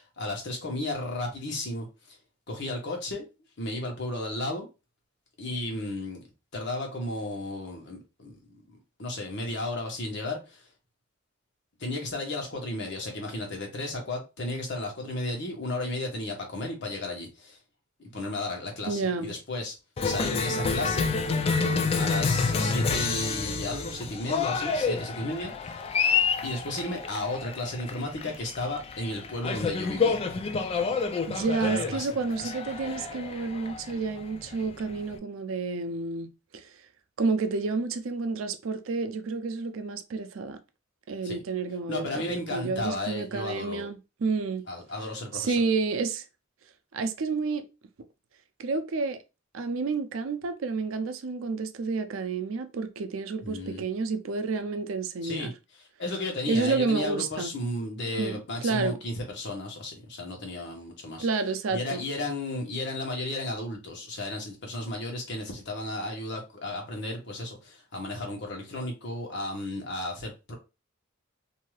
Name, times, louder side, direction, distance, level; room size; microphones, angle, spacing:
voice 1, 0.0-2.2 2.5-3.3 3.6-4.7 5.4-6.2 6.5-10.7 11.8-17.6 18.1-19.8 20.0-21.1 22.0-25.9 26.4-30.2 31.6-32.1 32.4-32.5 41.2-41.4 41.9-43.9 44.7-45.6 53.4-53.8 55.2-61.3 61.7-70.5, left 1 dB, 60° left, 1.0 m, -34 dB
voice 2, 18.9-19.3 31.3-36.7 37.2-40.6 41.1-44.6 45.3-46.2 46.9-47.6 48.6-49.2 49.5-55.5 56.5-57.5 58.1-59.0 61.2-62.0, right 4 dB, 80° right, 0.4 m, -30 dB
Cheering, 20.0-35.1, left 5 dB, 30° left, 0.3 m, -29 dB
2.7 x 2.3 x 3.1 m
head